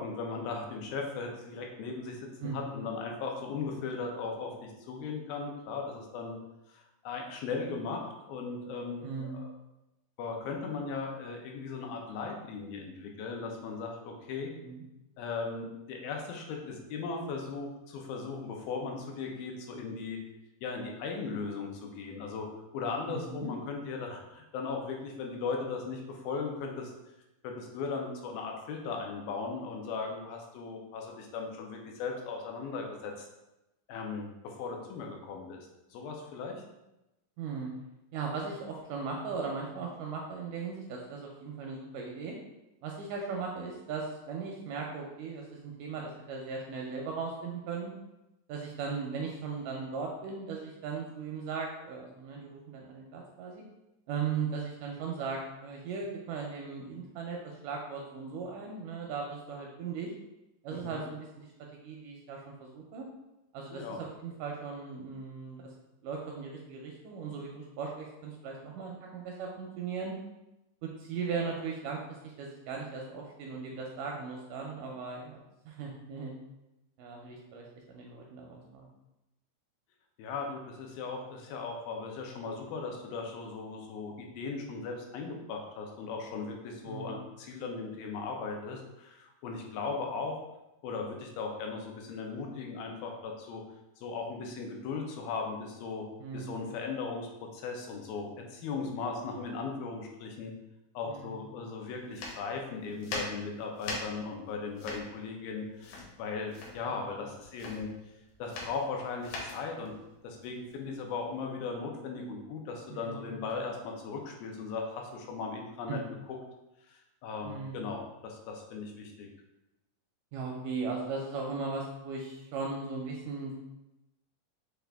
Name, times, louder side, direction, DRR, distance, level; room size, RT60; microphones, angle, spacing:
voice 1, 0.0-6.4 6.7-9.5 10.2-14.5 15.2-20.2 20.6-22.5 22.7-26.9 27.4-33.3 33.9-35.6 35.9-36.6 60.7-61.0 63.7-64.0 80.2-90.4 90.8-93.6 94.0-96.0 96.3-100.5 100.9-107.9 108.4-109.9 110.2-116.0 116.3-116.4 116.9-119.3, left 4 dB, 85° left, 1 dB, 2.5 m, -38 dB
voice 2, 9.0-9.5 14.5-14.8 23.1-23.5 37.4-37.7 38.1-42.3 42.8-47.9 48.5-53.6 54.1-60.1 60.6-63.1 63.5-65.7 66.0-70.1 70.8-72.0 72.4-75.4 75.7-76.3 77.0-78.9 86.9-87.2 96.2-96.7 101.1-101.4 106.9-107.0 112.9-113.3 115.9-116.0 117.4-117.8 120.3-123.6, right 5 dB, 85° right, -1 dB, 1.9 m, -38 dB
sound 1, 102.1-111.4, left 2 dB, 70° left, 1.9 m, -42 dB
6.2 x 2.4 x 3.3 m, 0.93 s
omnidirectional pair, 4.1 m